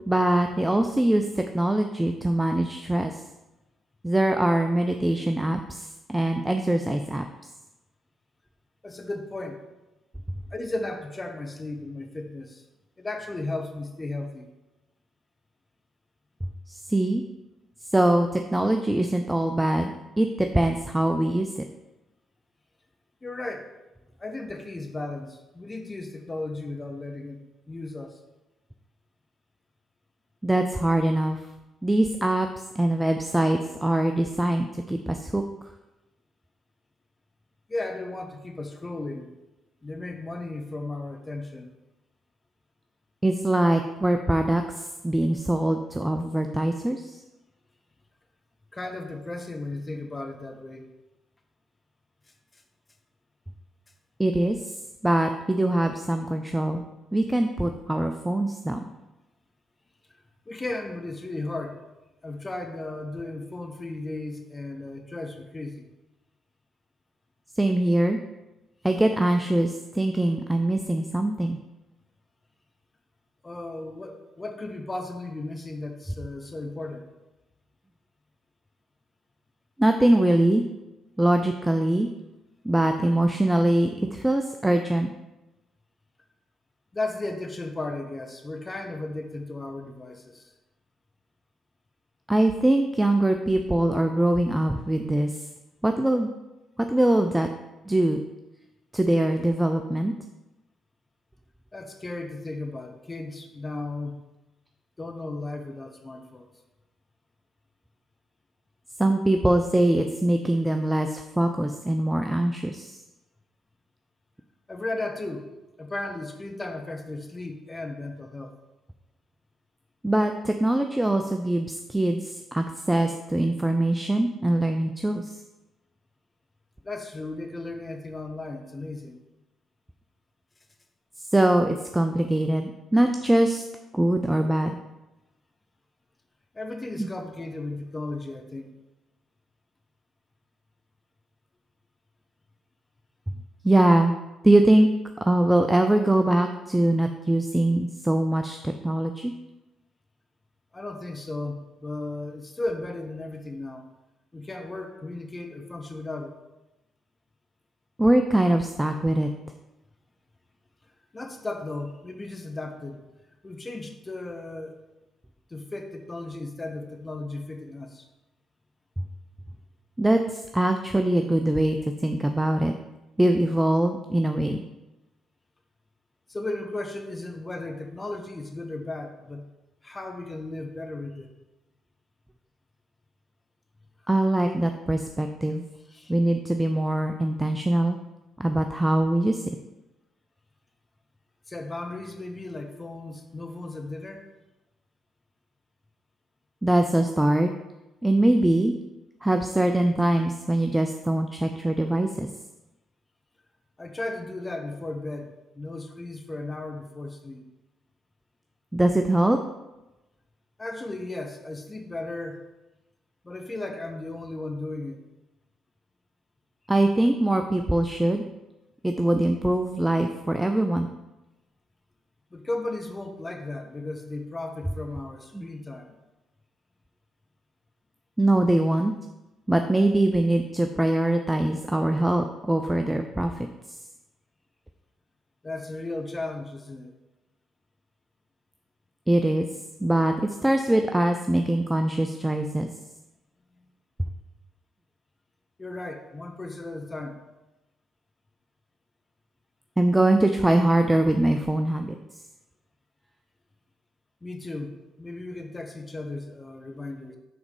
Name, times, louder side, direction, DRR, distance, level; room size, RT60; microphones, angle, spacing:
voice 1, 0.1-3.2 4.0-7.2 16.7-17.2 17.9-21.7 30.4-31.4 31.8-32.5 32.8-35.4 43.2-47.2 54.2-54.7 55.0-56.8 57.1-58.8 67.6-68.2 68.8-71.6 79.8-80.6 81.2-82.1 82.6-85.1 92.3-95.3 95.8-96.3 96.9-97.5 97.9-98.2 98.9-100.1 109.0-113.0 120.0-125.3 131.3-133.6 133.9-134.8 137.0-137.1 143.6-144.2 144.4-144.9 145.2-149.3 158.0-159.3 170.0-171.8 172.0-172.7 173.2-174.6 184.1-185.6 186.1-188.0 188.4-189.4 196.6-197.5 198.0-198.7 199.2-202.3 208.7-209.4 216.7-218.2 218.8-220.9 225.3-225.5 228.2-228.9 229.5-233.8 239.1-239.5 239.8-242.7 249.8-251.9, right 1 dB, 10° right, 5 dB, 0.5 m, -23 dB
voice 2, 8.8-9.6 10.5-12.6 13.0-14.5 23.2-23.7 24.2-28.2 37.7-39.3 39.8-41.7 48.7-50.9 60.5-61.8 62.2-65.8 73.4-77.1 86.9-90.5 101.7-104.2 105.0-106.5 114.7-115.5 115.8-118.5 126.8-129.2 136.5-138.7 150.7-153.9 154.3-156.3 161.1-163.0 163.4-164.8 165.5-168.1 176.3-179.4 179.8-181.3 185.9-186.1 191.5-194.3 203.8-207.5 210.6-212.5 213.2-215.0 222.3-226.0 235.4-236.9 245.6-247.2 254.2-257.2, left 2 dB, 25° left, 4 dB, 1.0 m, -35 dB
5.9 x 3.7 x 5.4 m, 1.0 s
figure-of-eight pair, 45°, 0 cm